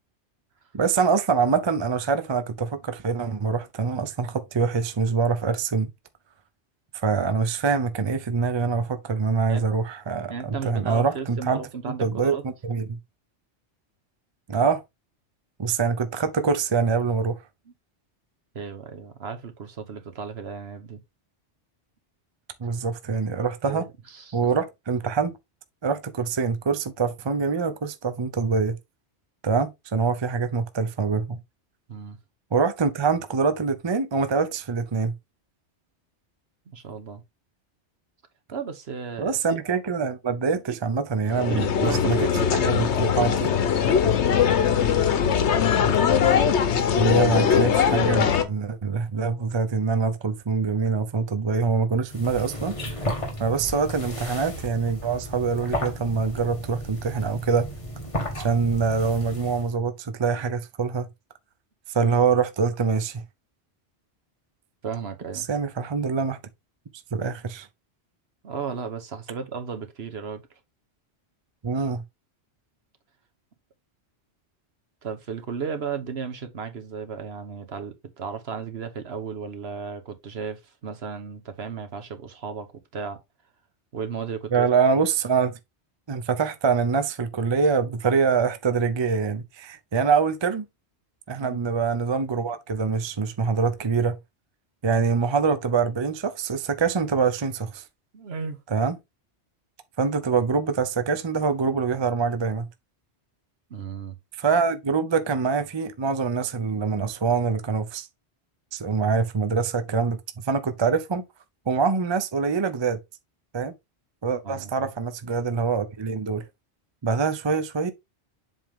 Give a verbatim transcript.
بس انا اصلا عامه انا مش عارف انا كنت افكر في ايه لما رحت، ان انا اصلا خطي وحش ومش بعرف ارسم. فانا مش فاهم كان ايه في دماغي وانا بفكر ان انا عايز يعني اروح يعني آه، انت مش امتحن. انا بتعرف رحت ترسم او امتحنت في في ماده عندك ضايق مهارات؟ ماده جميله. اه. بس يعني كنت خدت كورس يعني قبل ما اروح. ايوه ايوه، عارف الكورسات اللي بتطلع لي في الاعلانات دي. بالظبط يعني رحتها ورحت امتحنت. رحت كورسين، كورس بتاع فنون جميله وكورس بتاع فنون تطبيقيه. تمام، عشان هو في حاجات مختلفه ما بينهم. مم. ورحت امتحنت قدرات الاتنين وما اتقبلتش في الاتنين. ما شاء الله. طيب بس آه، بس انا في كده كده ما اتضايقتش عامه يعني، انا مش ما كانتش حاجه من طموحاتي. اللي هي ما كانتش حاجه من الاهداف بتاعتي ان انا ادخل فنون جميله او فنون تطبيقيه، هما ما كانوش في دماغي اصلا. انا بس وقت الامتحانات يعني جماعه اصحابي قالوا لي كده طب ما تجرب تروح تمتحن او كده، عشان لو المجموع ما ظبطش تلاقي حاجه تدخلها. فاللي هو رحت قلت ماشي. فاهمك ايوه. بس يعني فالحمد لله ما احتجتش في الاخر. اه لا، بس حسابات افضل بكتير يا راجل. مم. طب في الكلية بقى الدنيا مشيت معاك ازاي بقى؟ يعني اتعل- اتعرفت على ناس جديدة في الأول، ولا كنت شايف مثلا انت فاهم ما ينفعش يبقوا أصحابك وبتاع؟ وايه المواد اللي كنت لا لا انا بتحبها؟ بص انا انفتحت عن الناس في الكليه بطريقه تدريجيه يعني. يعني انا اول ترم احنا مم. بنبقى نظام جروبات كده، مش مش محاضرات كبيره. يعني المحاضره بتبقى أربعين شخص، السكاشن بتبقى عشرين شخص. ايوه. تمام. فانت تبقى الجروب بتاع السكاشن ده هو الجروب اللي بيحضر معاك دايما. مم. فالجروب ده كان معايا فيه معظم الناس اللي من اسوان اللي كانوا في س- معايا في المدرسه الكلام ده، فانا كنت عارفهم. ومعاهم ناس قليله جداد. فاهم. فبدأت اه أتعرف فاهم. على الناس الجداد اللي هو قليلين دول. بعدها شوية شوية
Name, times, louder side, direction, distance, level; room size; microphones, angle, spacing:
voice 1, 0.7-5.9 7.0-11.6 11.9-13.0 14.5-14.8 15.6-17.4 22.6-23.9 24.3-25.3 25.8-28.8 29.4-31.4 32.5-35.1 39.2-42.2 42.5-43.5 46.9-52.7 53.4-57.7 58.4-61.1 61.9-63.2 65.5-66.4 67.1-67.7 71.6-72.0 84.5-85.5 86.1-90.7 91.3-94.2 94.8-97.8 98.7-99.0 100.0-102.7 104.4-108.1 108.7-110.2 110.5-111.2 111.7-113.0 113.5-113.7 114.2-116.5 117.0-117.9, right 5 dB, 30° right, 0.6 m, -24 dB
voice 2, 10.3-12.4 17.7-17.8 18.5-21.0 23.7-24.5 31.9-32.2 36.7-37.2 38.5-39.6 40.7-40.8 41.5-42.5 47.2-47.3 53.2-53.4 64.8-65.5 68.4-70.4 75.0-83.2 83.9-84.7 91.4-91.6 98.1-98.6 103.7-104.1 114.4-114.9, right 6 dB, 65° right, 1.3 m, -35 dB
sound 1, 41.3-48.4, left 8 dB, 80° left, 1.1 m, -21 dB
sound 2, 52.1-59.8, equal, 30° left, 1.5 m, -34 dB
7.6 x 3.6 x 3.5 m
omnidirectional pair, 1.2 m